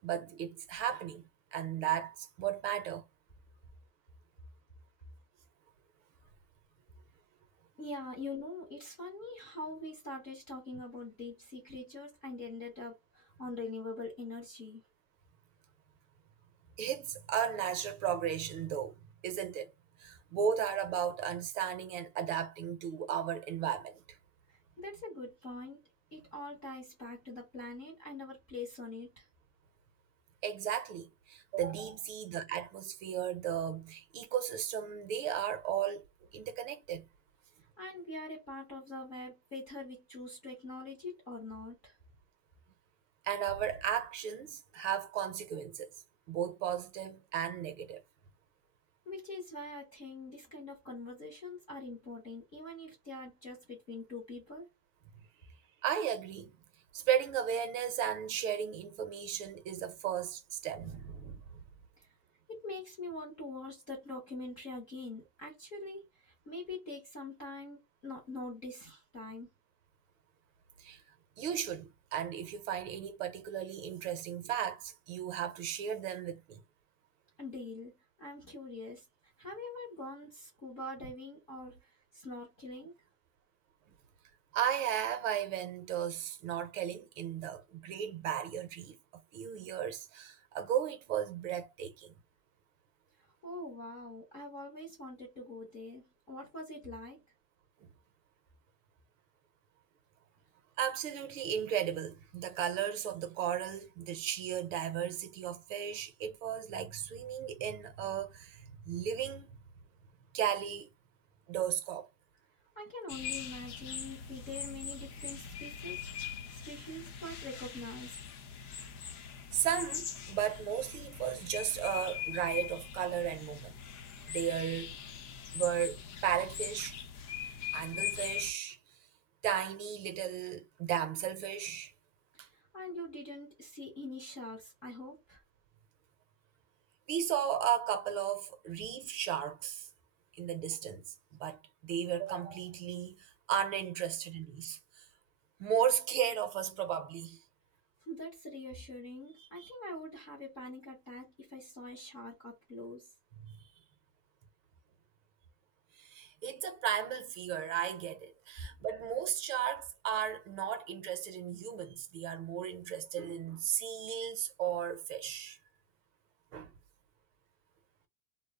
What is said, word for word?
but it's happening, and that's what matter. Yeah, you know, it's funny how we started talking about deep sea creatures and ended up on renewable energy. It's a natural progression, though, isn't it? Both are about understanding and adapting to our environment. That's a good point. It all ties back to the planet and our place on it. Exactly. The deep sea, the atmosphere, the ecosystem, they are all interconnected. And we are a part of the web whether we choose to acknowledge it or not. And our actions have consequences, both positive and negative. Which is why I think this kind of conversations are important, even if they are just between two people. I agree. Spreading awareness and sharing information is the first step. It makes me want to watch that documentary again. Actually, maybe take some time, not not this time. You should, and if you find any particularly interesting facts, you have to share them with me. Deal. I'm curious. Have you ever gone scuba diving or snorkeling? I have. I went uh, snorkeling in the Great Barrier Reef a few years ago. It was breathtaking. Oh wow, I've always wanted to go there. What was it like? Absolutely incredible. The colors of the coral, the sheer diversity of fish. It was like swimming in a living kaleidoscope. I can only imagine. Were there many different species species was recognized. Some, but mostly it was just a riot of color and movement. There were parrotfish, anglefish, tiny little damselfish. And you didn't see any sharks, I hope. We saw a couple of reef sharks in the distance, but they were completely uninterested in us. More scared of us, probably. That's reassuring. I think I would have a panic attack if I saw a shark up close. It's a primal fear, I get it. But most sharks are not interested in humans, they are more interested in seals or fish.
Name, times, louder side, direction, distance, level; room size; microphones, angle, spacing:
voice 1, 0.0-3.0 16.8-18.9 19.2-19.7 20.0-24.2 30.4-36.0 36.3-37.0 43.2-45.9 46.3-48.0 55.8-56.6 56.9-61.4 70.8-71.0 71.4-76.6 84.5-89.0 89.3-92.1 100.8-109.6 110.3-110.9 111.5-112.1 119.5-123.8 124.3-124.9 125.5-127.0 127.7-128.8 129.4-131.9 132.4-132.5 137.1-139.9 140.4-141.1 141.4-145.0 145.6-147.4 149.6-149.7 153.4-153.5 156.0-165.6 166.5-166.7, right 9 dB, 60° right, 0.6 m, -35 dB
voice 2, 7.8-14.8 24.8-25.8 26.1-29.3 37.8-41.9 49.1-54.7 62.5-69.5 77.4-77.9 78.2-79.0 79.4-81.8 82.1-83.0 93.4-97.2 112.8-118.3 132.7-135.4 148.1-153.1, left 2 dB, 20° left, 0.4 m, -44 dB
Bird Sanctuary NJ (loop), 113.1-128.5, left 8 dB, 70° left, 0.7 m, -42 dB
2.0 x 2.0 x 3.4 m
supercardioid pair, 175°, 46 cm